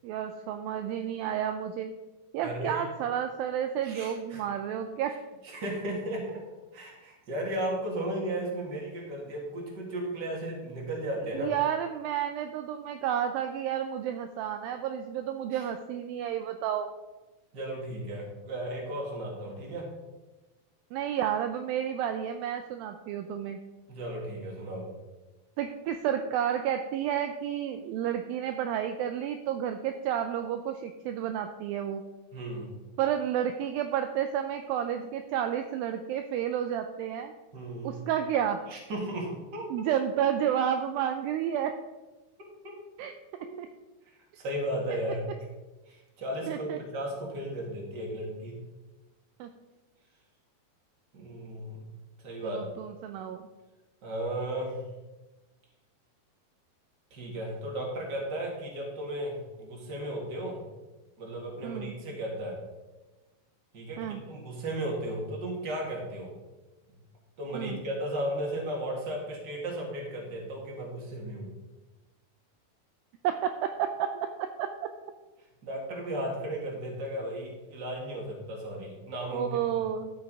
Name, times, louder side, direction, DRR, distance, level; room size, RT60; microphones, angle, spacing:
voice 1, 0.0-1.9 2.3-5.1 11.3-16.9 20.9-23.6 25.6-32.0 33.0-37.3 37.8-38.6 39.7-41.7 43.0-43.1 43.6-43.7 46.5-46.8 49.4-49.5 52.4-53.4 61.6-61.9 64.0-64.2 67.5-67.8 73.2-74.1 74.4-74.7 79.3-80.1, right 9 dB, 80° right, 7 dB, 2.2 m, -31 dB
voice 2, 2.4-2.8 3.8-4.4 5.4-6.4 6.7-11.5 15.5-15.7 17.5-19.9 23.9-24.9 32.3-32.7 37.5-38.0 38.7-39.7 42.4-42.8 44.4-45.3 45.9-48.6 51.1-51.8 52.2-52.7 54.0-54.8 57.1-60.6 61.2-62.6 63.7-66.3 67.4-71.5 75.6-79.7, right 1 dB, 35° right, -1 dB, 2.3 m, -35 dB
13.0 x 6.0 x 4.8 m, 1.1 s
omnidirectional pair, 4.4 m